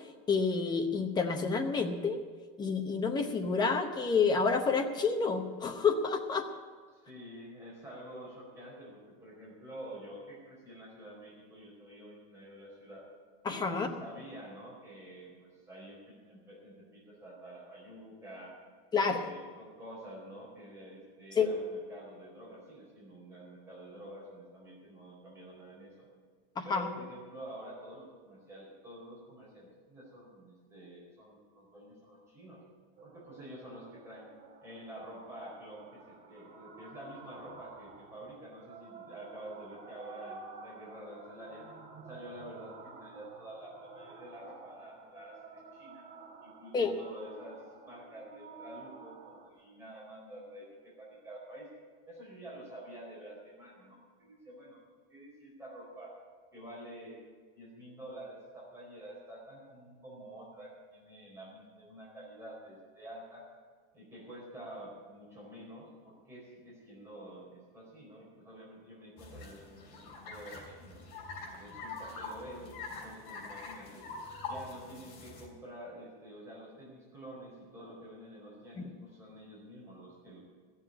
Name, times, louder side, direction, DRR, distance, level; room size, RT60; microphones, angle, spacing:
voice 1, 0.3-2.2 2.6-6.5 13.4-13.9 18.9-19.2 21.4-21.5 26.6-26.9 46.7-46.9 78.8-78.9, left 5 dB, 15° left, 5 dB, 0.8 m, -29 dB
voice 2, 6.9-13.1 13.6-18.5 18.9-26.1 26.6-32.6 33.0-34.3 34.6-41.7 42.1-46.0 46.4-51.7 52.1-54.8 55.1-56.1 56.5-57.2 57.5-63.5 63.9-71.0 71.5-74.1 74.5-80.4, right 1 dB, 10° right, -6 dB, 4.5 m, -48 dB
sound 1, 33.0-49.5, right 4 dB, 30° right, 2.4 m, -52 dB
sound 2, 69.2-75.5, left 3 dB, 50° left, 3.4 m, -44 dB
14.5 x 7.3 x 9.9 m, 1.5 s
cardioid pair, 175°, 30 cm